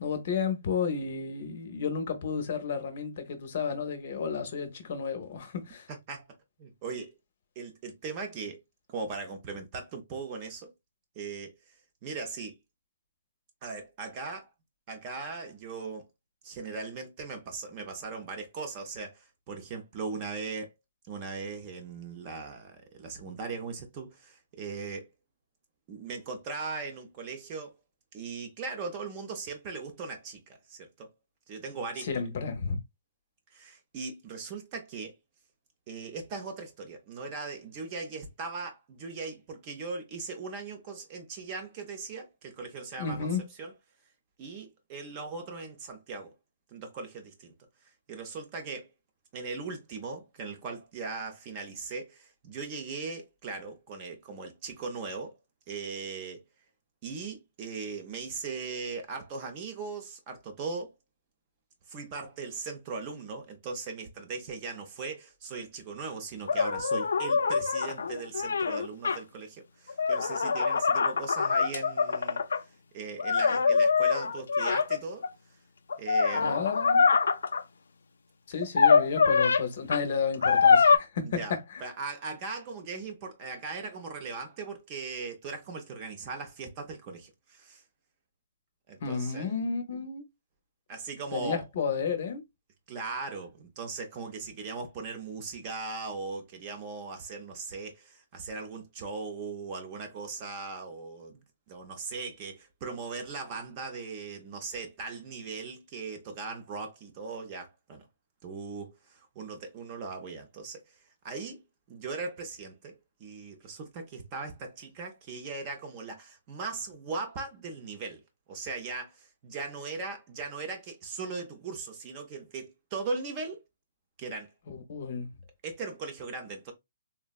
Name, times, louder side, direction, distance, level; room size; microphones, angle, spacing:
voice 1, 0.0-5.9 32.0-32.8 43.0-43.4 76.4-77.1 78.5-81.4 81.7-81.8 89.0-90.2 91.3-92.4 124.7-125.3, left 5 dB, 40° left, 0.6 m, -32 dB
voice 2, 5.9-6.3 6.6-7.1 7.6-8.6 8.9-10.7 11.2-11.8 12.0-12.6 13.6-14.5 14.9-16.1 16.4-20.7 21.1-25.1 25.9-27.7 28.1-30.4 30.7-31.1 31.5-32.1 33.5-35.1 35.9-43.3 43.6-43.7 44.4-46.3 46.7-47.5 48.1-48.9 49.3-55.4 55.7-56.4 57.0-60.9 61.9-75.3 76.0-76.6 81.2-87.8 88.9-89.5 90.9-91.6 92.9-101.4 101.7-108.0 108.4-110.9 111.2-111.6 111.9-112.9 113.2-118.2 118.5-123.6 124.2-124.5 125.6-126.7, right 4 dB, 20° right, 0.4 m, -39 dB
sound 1, 66.5-69.2 69.9-72.6 73.2-75.3 75.9-77.6 78.6-79.6 79.9-80.0 80.4-81.0, left 5 dB, 90° left, 0.3 m, -24 dB
3.4 x 2.0 x 2.3 m
hypercardioid pair, 175°, 0 cm